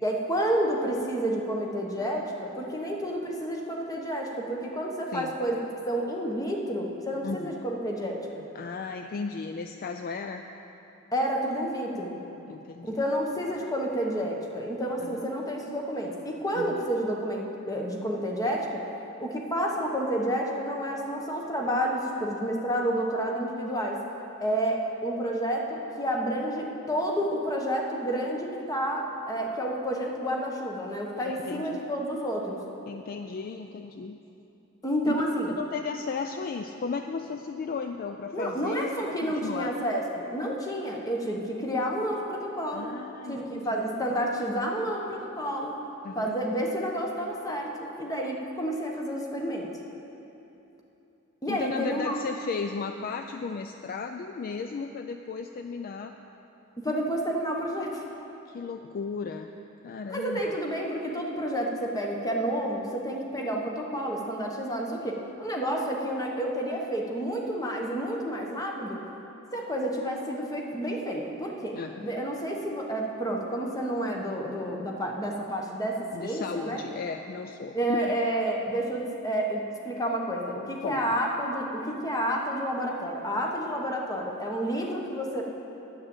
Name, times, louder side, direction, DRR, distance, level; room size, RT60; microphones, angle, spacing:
voice 1, 0.0-5.6 5.9-8.4 11.1-12.2 12.8-18.8 19.2-24.0 24.4-32.6 34.8-35.6 38.3-42.9 43.3-45.8 46.1-49.7 51.4-52.2 56.8-58.0 60.1-69.0 69.5-76.8 77.7-85.5, equal, 15° left, 0 dB, 1.1 m, -30 dB
voice 2, 7.2-7.5 8.5-10.4 12.5-13.0 15.0-15.2 16.6-16.8 31.2-31.8 32.9-34.2 35.0-35.2 35.5-39.7 42.7-43.8 46.0-46.4 51.5-56.1 58.5-59.5 59.8-60.6 71.7-72.1 76.1-78.1 80.8-81.2, left 5 dB, 40° left, 6 dB, 0.3 m, -35 dB
10.0 x 6.5 x 7.7 m, 3.0 s
head